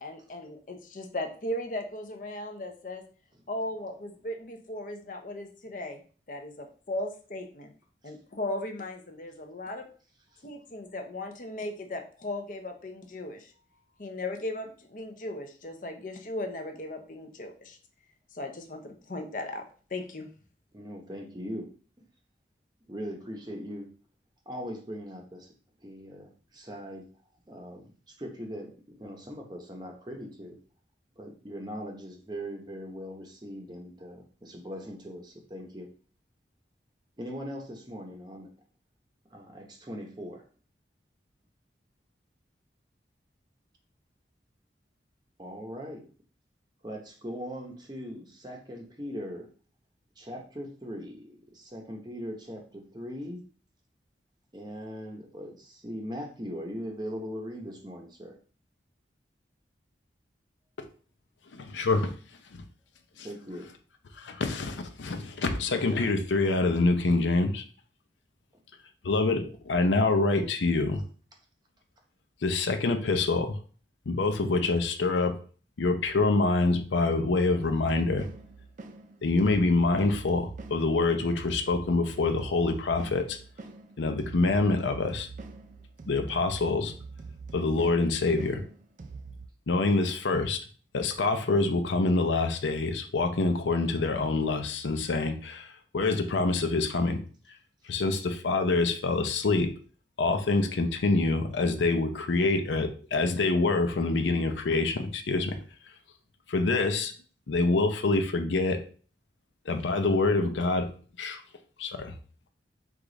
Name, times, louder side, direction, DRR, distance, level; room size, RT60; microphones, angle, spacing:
voice 1, 0.0-3.0 3.5-6.0 6.3-7.7 8.0-9.9 10.4-13.5 14.0-17.8 18.3-19.6 19.9-20.3, left 1 dB, 45° left, 4 dB, 0.6 m, -37 dB
voice 2, 20.7-21.7 22.0-22.1 22.9-23.9 24.5-25.5 25.8-27.1 27.5-28.7 29.0-30.6 31.2-35.9 37.2-38.5 39.3-40.4 45.4-46.1 46.8-49.5 50.2-53.4 54.5-58.4 63.2-63.7, equal, 25° right, 1 dB, 0.7 m, -40 dB
voice 3, 61.5-62.1 62.5-62.6 63.2-63.3 64.2-67.6 69.0-71.0 72.4-73.6 74.1-75.3 75.8-78.3 79.2-83.4 84.0-85.3 86.1-86.9 87.5-88.6 89.7-90.6 90.9-97.2 97.9-99.7 100.2-105.6 106.5-107.1 107.5-108.8 109.7-110.9 111.2-111.4 111.8-112.1, left 3 dB, 90° left, 7 dB, 0.6 m, -26 dB
sound 1, 77.6-89.5, right 4 dB, 45° right, 0.4 m, -44 dB
4.8 x 2.4 x 3.9 m, 0.41 s
head